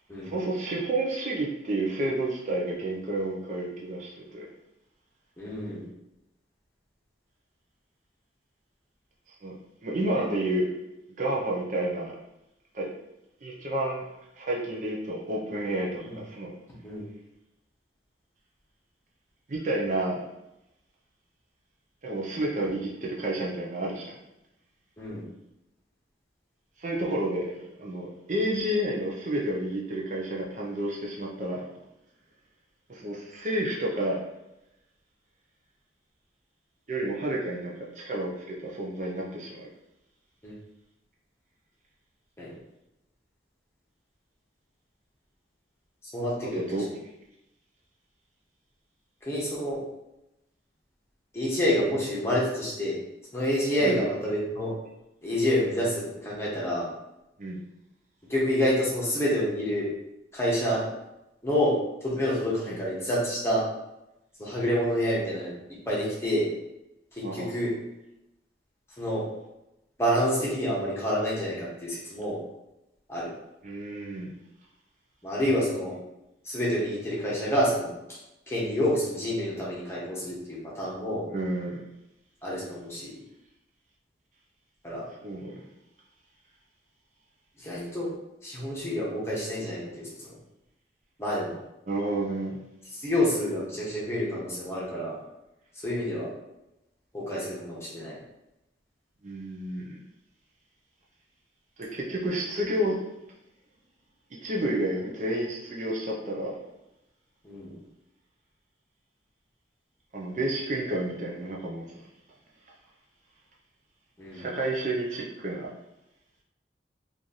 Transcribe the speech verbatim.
そもそも資本主義っていう制度自体が限界を迎える気がしてて、そのもう今でいうガーファみたいな、だ一番最近で言うとオープン エーアイ とかがその、みたいな、なんかもう全てを握ってる会社みたいなのがあるじゃん。うん。そういうところで、あの、エージェーアイ の全てを握ってる会社が誕生してしまったら、その政府とかよりもはるかになんか力をつけた存在になってしまう。うん。うん。そうなってくると、逆にその エージェーアイ がもし生まれたとして、その エージェーアイ がまた別の エージェーアイ を目指すって考えたら、うん、結局意外とその全てを握る会社のとどめを届かないから逸脱したそのはぐれ者 エーアイ みたいなのがいっぱいできて、結局そのバランス的にはあんまり変わらないんじゃないかっていう説もある。うーん、まあ、あるいはその全てを握ってる会社がその権利をその人類のために解放するっていうパターンもあると思うし、だから、うん、意外と資本主義は崩壊しないんじゃないかっていう説も。まあでも、うん、失業数がめちゃくちゃ増える可能性もあるから、そういう意味では崩壊するかもしれない。うん。で結局失業、一部以外全員失業しちゃったら、うん、あのベーシックインカムみたいな、なんかもう、うん、社会主義チックな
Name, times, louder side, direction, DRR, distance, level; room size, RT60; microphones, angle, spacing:
voice 1, 0.2-4.5 9.4-9.5 9.8-10.8 11.2-12.1 12.7-12.9 13.4-14.0 14.4-16.5 19.5-20.3 22.0-24.1 26.8-27.5 27.8-31.7 32.9-34.2 36.9-39.7 46.4-46.9 53.8-54.0 57.4-57.6 62.7-62.8 67.2-67.5 73.6-74.3 81.3-81.8 85.2-85.7 91.9-92.6 99.2-100.0 101.8-103.0 104.3-106.6 110.1-111.9 114.3-115.7, right 1 dB, 45° right, -3 dB, 0.5 m, -30 dB
voice 2, 5.4-5.8 10.1-10.2 16.8-17.0 25.0-25.2 40.4-40.5 42.4-42.5 46.1-46.6 49.2-49.8 51.3-53.0 53.3-54.7 55.2-56.9 58.3-59.9 60.3-60.8 61.4-61.8 62.0-63.6 64.4-66.5 67.1-67.7 69.0-69.2 70.0-72.4 73.1-73.3 75.2-75.9 76.4-78.2 78.5-81.2 82.4-83.1 84.8-85.1 87.6-88.1 88.4-90.3 91.2-91.5 92.9-95.2 95.8-96.3 97.1-98.2 107.4-107.8 114.2-114.5, equal, 15° left, -6 dB, 1.0 m, -28 dB
3.0 x 2.6 x 3.9 m, 0.91 s
head